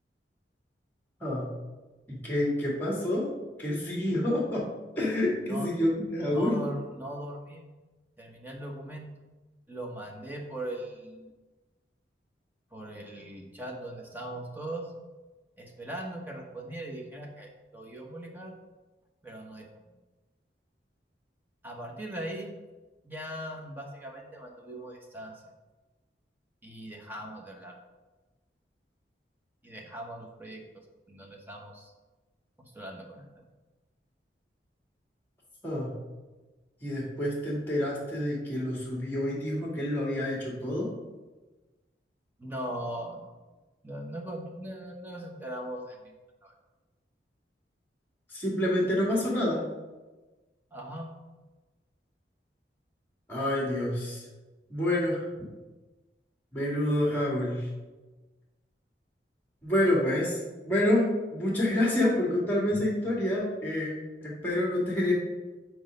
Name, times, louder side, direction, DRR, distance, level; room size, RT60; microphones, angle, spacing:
voice 1, 2.1-3.3 3.6-4.6 5.0-6.6 35.6-35.9 36.8-40.9 48.3-49.6 53.3-54.2 54.7-55.2 56.5-57.7 59.6-65.1, left 1 dB, 10° left, -4 dB, 2.2 m, -28 dB
voice 2, 5.3-5.7 6.2-7.7 8.2-9.1 9.7-11.3 12.7-14.9 15.6-18.5 19.2-19.9 21.6-22.5 23.0-25.4 26.6-27.8 29.6-30.6 31.1-31.9 32.6-33.3 42.4-43.3 43.8-46.1 46.4-46.5 50.7-51.1 62.7-62.8, right 1 dB, 10° right, 0 dB, 1.0 m, -39 dB
6.2 x 4.7 x 5.2 m, 1.2 s
head